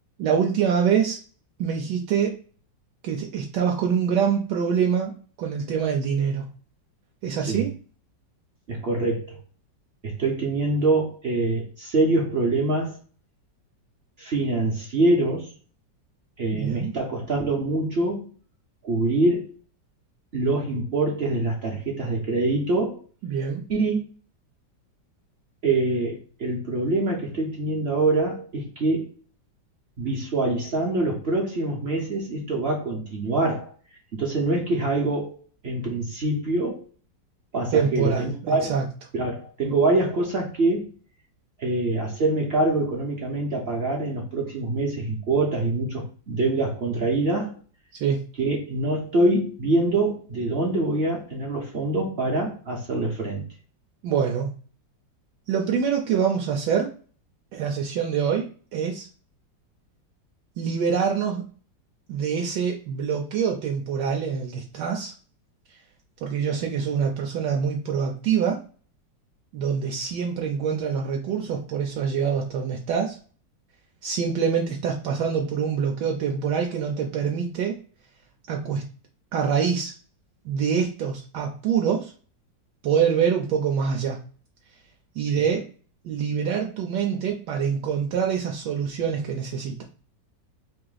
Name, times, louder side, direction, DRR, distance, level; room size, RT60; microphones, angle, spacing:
voice 1, 0.2-1.2 1.6-2.4 3.0-5.1 5.4-6.5 7.2-7.7 16.5-16.9 23.2-23.6 37.7-38.8 47.9-48.2 54.0-54.5 55.5-56.9 57.5-59.1 60.6-61.5 62.1-65.1 66.2-68.6 69.5-73.2 74.0-77.8 78.5-78.9 79.3-79.9 80.4-82.1 82.8-84.2 85.1-85.6 86.0-89.8, right 7 dB, 75° right, 2 dB, 1.1 m, -25 dB
voice 2, 8.7-9.4 10.0-13.0 14.2-15.5 16.4-18.3 18.8-19.5 20.3-23.0 23.7-24.1 25.6-29.1 30.0-33.7 34.1-36.8 37.5-38.8 39.1-40.9 41.6-47.6 48.4-53.4, right 2 dB, 60° right, -1 dB, 0.6 m, -25 dB
3.0 x 2.7 x 3.9 m, 0.41 s
omnidirectional pair, 2.0 m